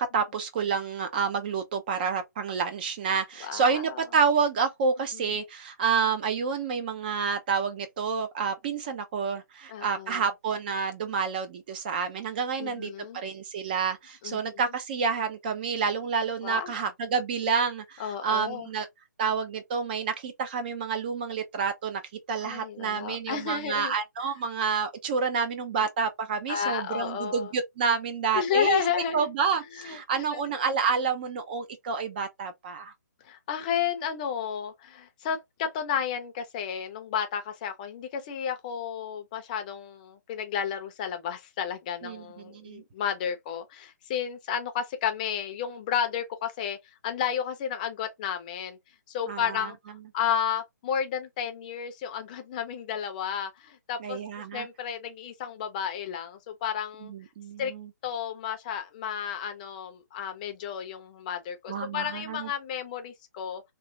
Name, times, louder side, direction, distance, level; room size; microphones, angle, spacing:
voice 1, 0.0-18.9 19.2-22.0 22.3-28.8 29.1-32.9 42.0-42.8 49.3-49.7 54.0-54.7 57.1-57.9 61.7-62.5, right 5 dB, 30° right, 0.4 m, -29 dB
voice 2, 3.4-4.0 5.1-5.3 9.7-10.2 12.6-13.2 14.2-14.4 16.4-16.8 18.0-18.7 22.4-23.9 26.5-27.5 28.3-29.3 29.7-30.4 33.2-46.8 47.0-48.8 49.1-49.8 50.1-54.2 54.5-57.1 57.6-57.7 58.0-63.6, left 8 dB, 25° left, 0.5 m, -32 dB
3.0 x 2.0 x 2.6 m
hypercardioid pair, 150°, 10 cm